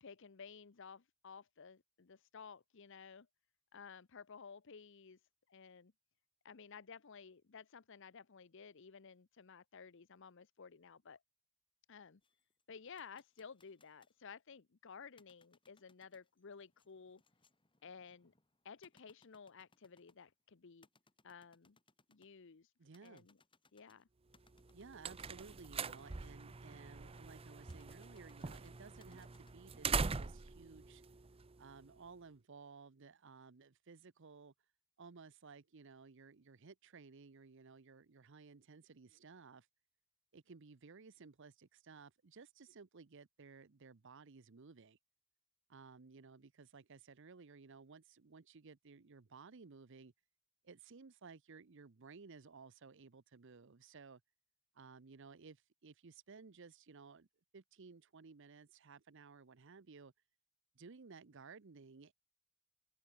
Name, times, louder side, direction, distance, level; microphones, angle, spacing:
voice 1, 0.0-3.3 3.7-5.2 5.5-5.9 6.4-11.2 11.9-12.2 12.7-17.2 17.8-18.3 18.6-20.9 21.2-21.8 22.1-22.7 23.0-23.4 23.7-24.1, left 5 dB, 60° left, 0.7 m, -55 dB
sound 1, 12.2-14.2 15.1-20.3 20.8-22.3 22.9-26.3 27.7-29.5, left 3 dB, 25° left, 6.9 m, -72 dB
voice 2, 22.8-23.3 24.7-31.0 31.6-34.5 35.0-39.7 40.3-45.0 45.7-50.1 50.6-54.2 54.7-57.3 57.5-60.1 60.7-62.1, right 4 dB, 65° right, 0.7 m, -57 dB
sound 2, 24.5-32.0, right 5 dB, 30° right, 0.6 m, -43 dB
head